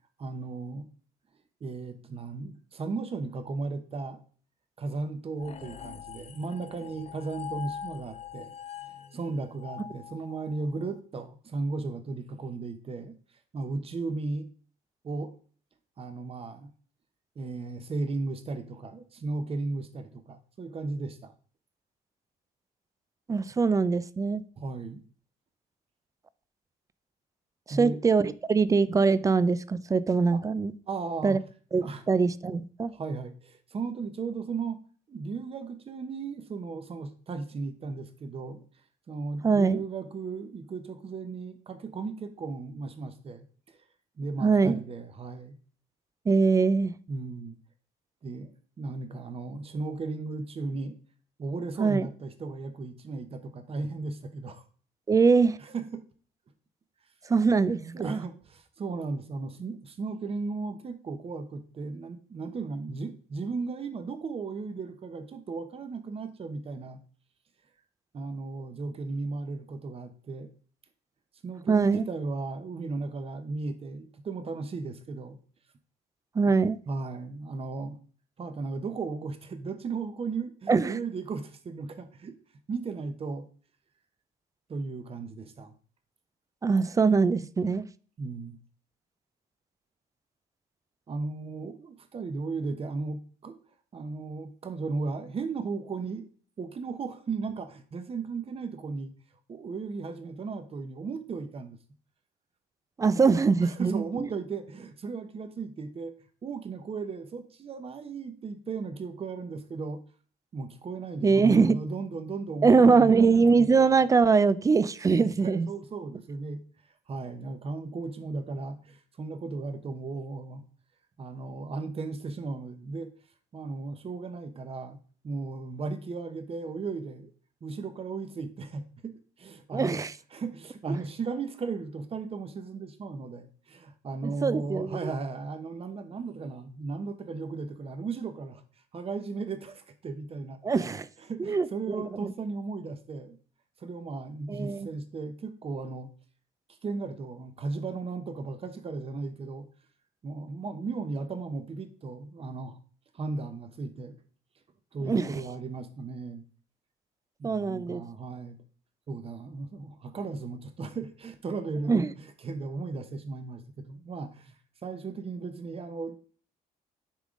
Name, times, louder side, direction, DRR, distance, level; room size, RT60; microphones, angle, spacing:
voice 1, 0.2-0.9 1.6-4.2 4.8-8.5 9.1-13.1 13.5-14.5 15.0-15.3 16.0-16.7 17.4-21.3 24.6-25.0 27.7-28.0 30.3-30.4 30.9-31.4 31.8-32.0 32.9-34.8 35.1-38.7 39.1-43.8 44.2-45.6 47.1-47.6 48.2-51.0 51.4-54.6 55.6-56.0 57.9-67.0 68.1-70.5 71.4-75.4 76.9-78.0 78.4-82.4 82.7-83.5 84.7-85.8 88.2-88.6 91.1-93.6 93.9-96.3 96.6-99.2 99.5-101.8 103.6-106.1 106.4-110.0 110.5-113.1 115.1-116.6 117.1-120.7 121.2-123.1 123.5-125.0 125.2-127.3 127.6-130.0 130.3-138.6 138.9-140.9 141.2-143.4 143.8-146.1 146.8-149.7 150.2-152.8 153.1-154.2 154.9-156.4 157.4-158.6 159.1-164.5 164.8-166.2, right 4 dB, 35° right, 9 dB, 0.8 m, -36 dB
sound 1, 5.4-10.8, left 8 dB, 40° left, 0.5 m, -43 dB
voice 2, 23.3-24.4 27.7-30.7 31.2-31.4 31.7-32.9 39.4-39.8 44.4-44.8 46.3-46.9 51.8-52.1 55.1-55.6 57.3-58.2 71.7-72.1 76.4-76.8 80.7-81.0 86.6-87.8 103.0-104.3 111.2-111.8 112.6-115.7 129.7-130.1 130.9-131.0 134.2-135.1 140.6-141.1 141.4-142.0 142.2-142.3 144.5-144.9 155.1-155.4 157.4-158.0 161.9-162.1, right 4 dB, 20° right, 18 dB, 0.3 m, -23 dB
9.8 x 3.7 x 3.7 m, 0.43 s
cardioid pair, 110°, 17 cm